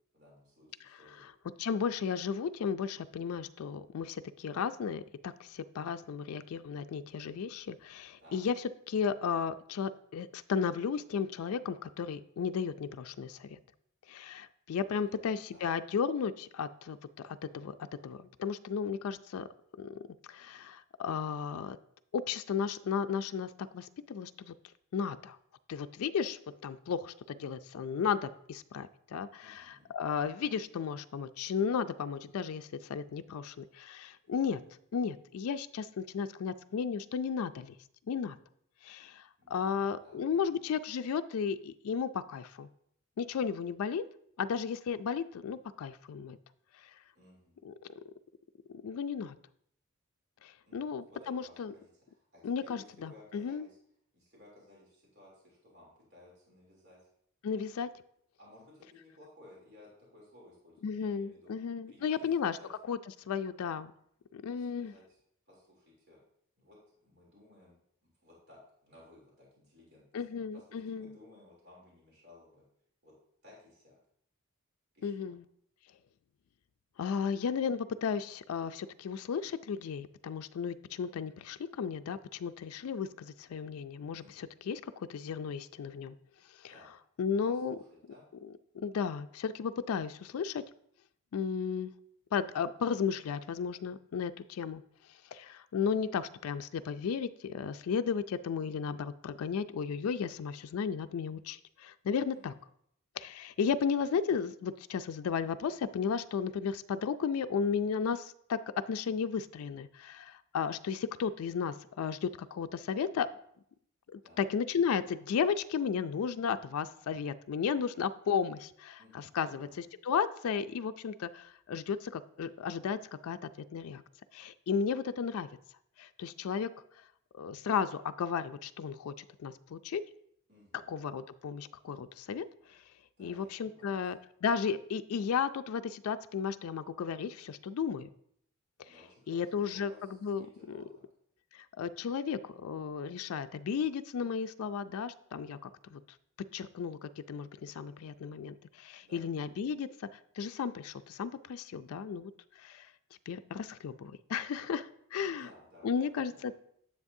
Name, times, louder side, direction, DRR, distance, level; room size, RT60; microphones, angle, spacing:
voice 1, 0.1-1.3 8.2-8.4 14.8-15.7 29.4-29.9 34.2-34.5 39.4-40.7 47.1-47.5 50.7-53.8 54.1-57.0 58.4-61.5 61.9-62.7 64.5-65.2 65.5-66.2 66.6-67.8 68.2-72.6 73.0-73.1 73.4-74.0 74.9-75.3 84.2-84.5 86.7-86.9 87.4-88.2 102.3-102.4 114.2-114.4 119.0-119.8 130.5-130.9 133.2-134.0 138.8-141.0 149.0-149.2 155.3-156.4, left 1 dB, 50° right, -4 dB, 3.0 m, -58 dB
voice 2, 1.6-8.5 8.9-13.6 14.1-17.0 17.2-17.8 18.0-19.5 19.8-20.0 20.3-21.8 22.1-24.5 24.9-25.4 25.7-34.6 34.9-37.8 38.1-38.4 38.8-42.7 43.2-44.0 44.4-46.4 46.8-46.9 47.6-47.7 48.7-49.4 50.4-51.7 52.4-53.7 57.4-57.9 60.8-62.6 62.9-63.0 63.3-63.9 64.3-64.9 70.1-71.2 75.0-75.4 77.0-86.2 86.6-86.7 87.2-87.8 88.4-90.6 91.3-91.9 92.3-94.8 95.3-102.5 103.2-108.6 108.9-113.3 114.1-123.0 123.2-123.4 123.7-124.0 124.3-125.5 126.0-126.7 127.3-130.0 130.9-132.8 133.2-138.1 139.3-140.8 141.5-146.0 146.5-152.3 152.6-152.9 153.3-155.5 155.8-156.6, left 6 dB, 85° left, 11 dB, 0.4 m, -34 dB
9.5 x 7.7 x 2.7 m, 0.70 s
head